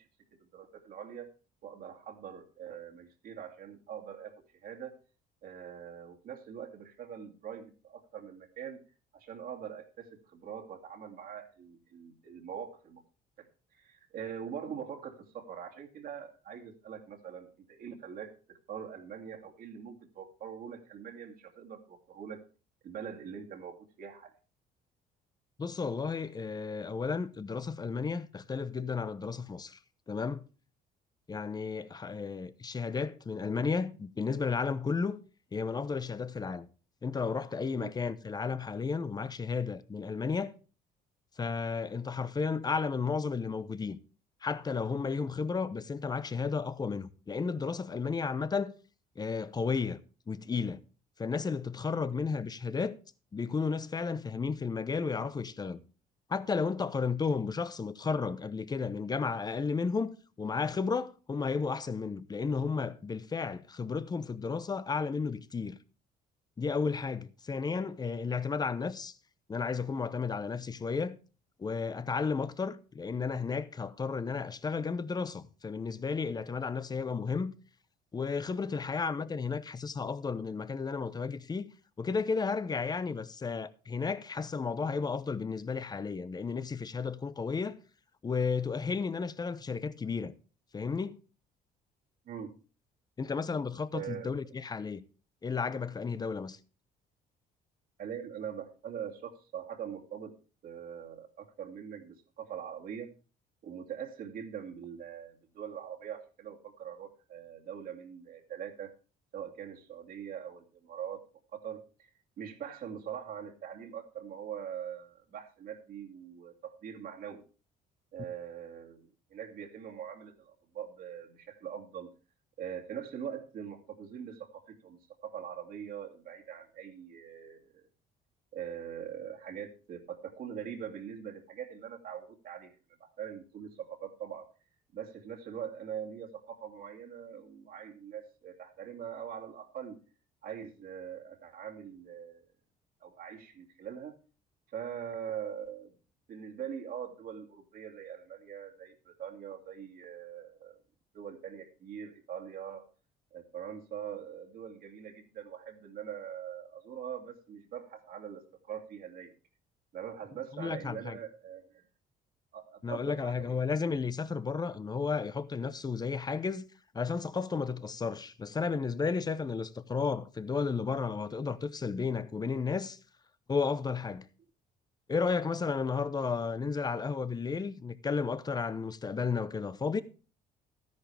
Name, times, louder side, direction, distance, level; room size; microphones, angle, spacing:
voice 1, 0.5-1.3 1.6-4.3 4.6-5.0 5.4-8.8 9.1-13.0 13.4-13.5 13.7-22.4 22.8-24.3 37.7-37.9 92.3-92.5 93.9-94.3 98.0-100.3 100.6-103.1 103.6-108.9 109.3-111.2 111.5-112.1 112.4-117.4 118.1-122.1 122.6-127.8 128.5-132.7 133.0-134.5 134.9-140.0 140.4-142.4 143.0-144.2 144.7-145.9 146.3-150.8 151.1-152.8 153.3-159.3 159.9-161.8 162.5-163.6, right 8 dB, 60° right, 2.5 m, -43 dB
voice 2, 25.6-29.8 30.1-30.4 31.3-35.2 35.5-36.7 37.0-40.5 41.4-44.0 44.4-48.7 49.2-50.0 50.3-50.8 51.2-52.9 53.3-55.8 56.3-65.8 66.6-69.2 69.5-71.2 71.6-77.5 78.1-81.7 82.0-87.8 88.2-90.3 90.7-91.2 93.2-95.0 95.4-96.6 160.5-161.2 162.8-166.6 166.9-173.0 173.5-174.3 175.1-180.0, left 5 dB, 25° left, 0.8 m, -33 dB
13.0 x 10.5 x 3.4 m
cardioid pair, 110°, 17 cm